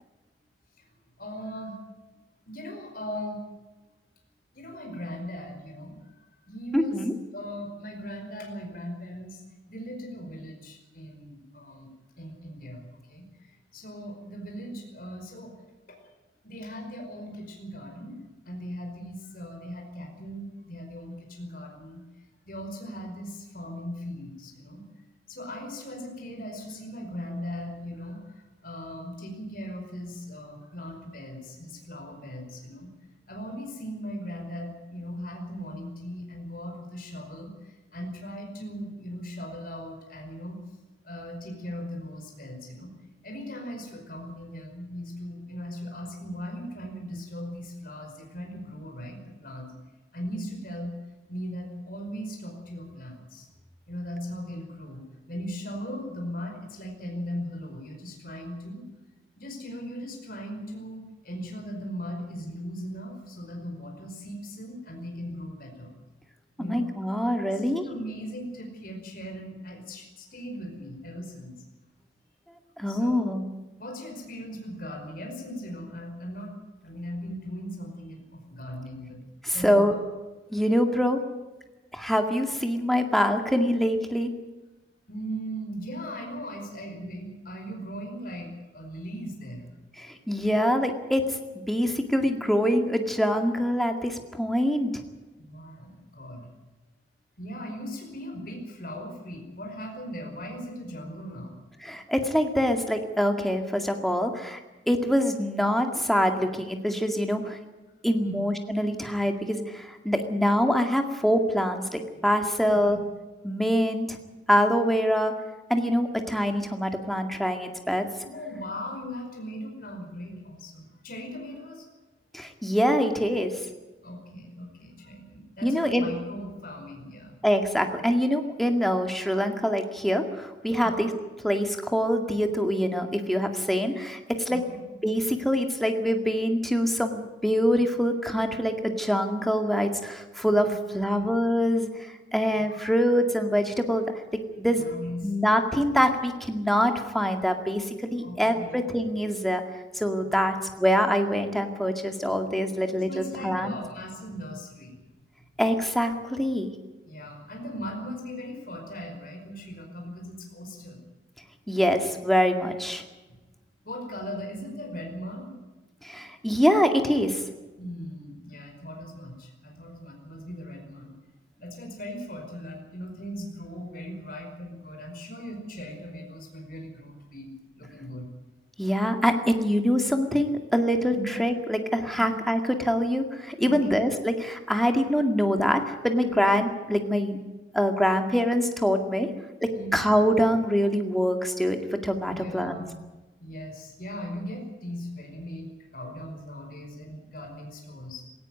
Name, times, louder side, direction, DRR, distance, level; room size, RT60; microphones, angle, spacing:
voice 1, 1.2-1.8 2.5-3.4 4.5-6.0 6.5-7.0 7.3-9.4 9.7-11.9 12.2-13.2 13.7-15.6 15.9-16.1 16.4-18.2 18.5-22.0 22.5-24.8 25.3-32.9 33.3-40.6 41.0-42.9 43.2-49.7 50.1-50.9 51.3-53.5 53.9-55.0 55.3-58.8 59.4-65.9 66.6-66.9 67.4-71.5 72.9-73.3 73.8-76.5 76.8-79.2 79.5-80.0 85.1-89.8 95.4-96.5 97.4-101.6 108.1-108.4 112.7-113.0 118.2-121.9 124.0-127.4 130.8-131.0 134.5-135.0 140.6-141.3 142.5-142.8 144.7-145.3 148.2-148.7 150.2-150.5 153.1-155.0 157.1-161.0 163.8-165.6 167.8-171.1 171.6-178.3 181.1-181.3 182.1-182.3 183.7-183.9 186.3-186.5 189.7-190.1 192.3-193.0 193.4-198.3, equal, 50° left, 1 dB, 5.2 m, -38 dB
voice 2, 6.7-7.1 66.6-67.8 72.8-73.4 79.4-80.0 80.5-81.2 81.9-84.3 90.0-95.0 101.8-104.6 104.9-107.6 108.0-113.0 113.4-114.2 114.5-115.3 115.7-118.1 122.3-123.5 125.6-126.1 127.4-131.1 131.4-134.6 135.0-140.7 140.9-144.1 144.6-144.8 145.2-149.6 149.9-153.7 155.6-156.7 161.7-163.0 166.0-167.4 178.8-187.4 187.7-189.3 189.6-192.8, equal, ahead, 4 dB, 2.0 m, -25 dB
18.5 x 16.0 x 9.3 m, 1.2 s
head